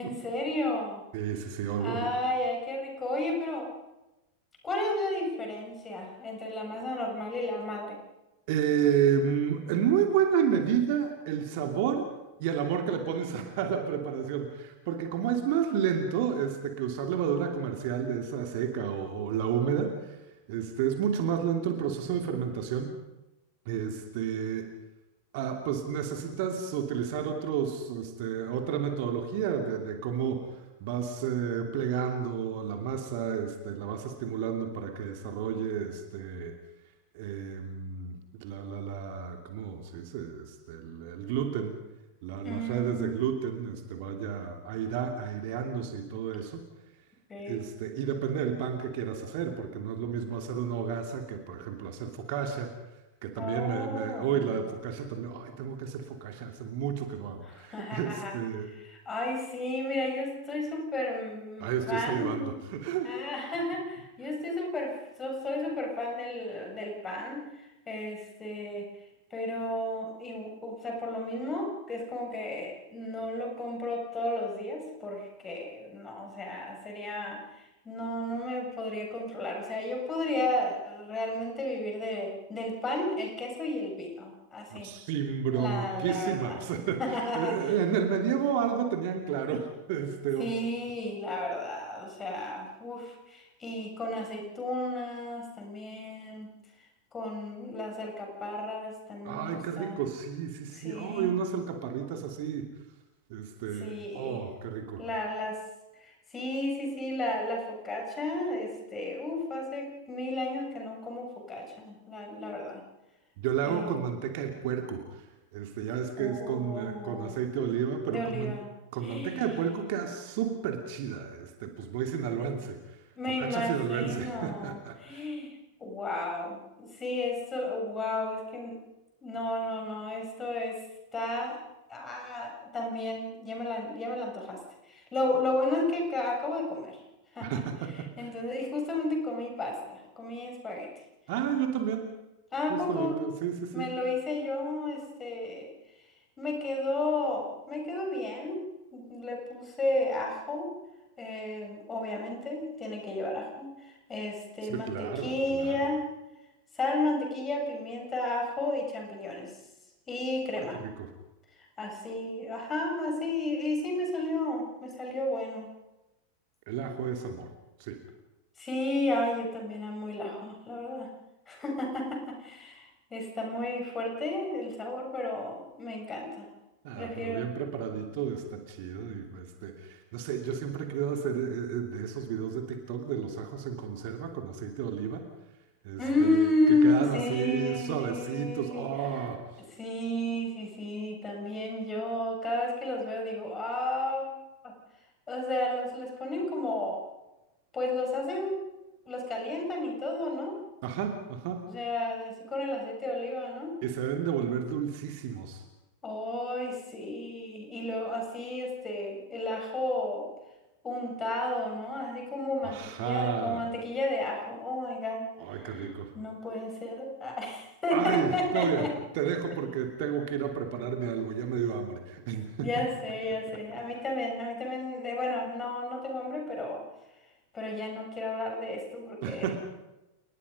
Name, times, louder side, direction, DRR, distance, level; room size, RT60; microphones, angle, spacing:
voice 1, 0.0-1.0 1.8-3.7 4.6-8.0 42.4-43.2 47.3-47.6 53.4-54.3 57.4-58.3 58.8-62.5 63.0-64.9 65.2-67.5 67.9-68.9 69.3-77.4 77.8-84.9 85.5-86.7 87.0-87.6 90.4-96.5 97.1-100.0 100.7-101.3 103.8-104.4 105.0-105.6 106.0-112.8 113.6-113.9 116.2-117.4 118.1-118.7 119.0-119.8 122.2-122.4 123.2-125.5 125.8-128.8 129.2-130.8 131.1-131.6 131.9-134.6 134.9-137.0 137.3-137.6 138.2-140.9 142.5-143.2 143.7-145.7 146.4-148.6 148.9-150.7 151.2-156.0 156.7-159.5 160.1-160.8 161.8-165.7 168.6-171.1 171.5-176.5 177.0-177.5 186.0-188.9 189.8-194.3 194.6-194.7 195.3-197.0 197.7-198.6 199.1-200.6 201.7-203.7 206.0-210.3 210.8-218.9 222.6-226.8 227.5-229.5, left 1 dB, 20° left, 1 dB, 7.5 m, -33 dB
voice 2, 1.1-2.1 8.5-12.1 12.4-20.2 20.5-22.9 23.7-24.7 25.3-30.5 30.8-36.5 37.1-41.8 42.2-46.6 47.4-52.7 53.2-58.7 61.6-63.1 84.7-90.5 99.2-102.7 103.3-105.0 113.4-115.2 115.5-118.5 118.9-122.8 123.4-125.2 137.4-138.1 141.3-142.1 142.7-144.0 154.7-155.8 160.6-161.1 166.7-167.5 167.8-168.0 176.8-185.3 185.8-189.4 200.8-201.6 203.8-205.6 212.6-213.6 215.4-216.1 217.9-218.9 219.1-222.7 229.2-229.6, right 8 dB, 50° right, 4 dB, 2.7 m, -31 dB
29.5 x 20.5 x 5.4 m, 0.98 s
figure-of-eight pair, 90°, 0 cm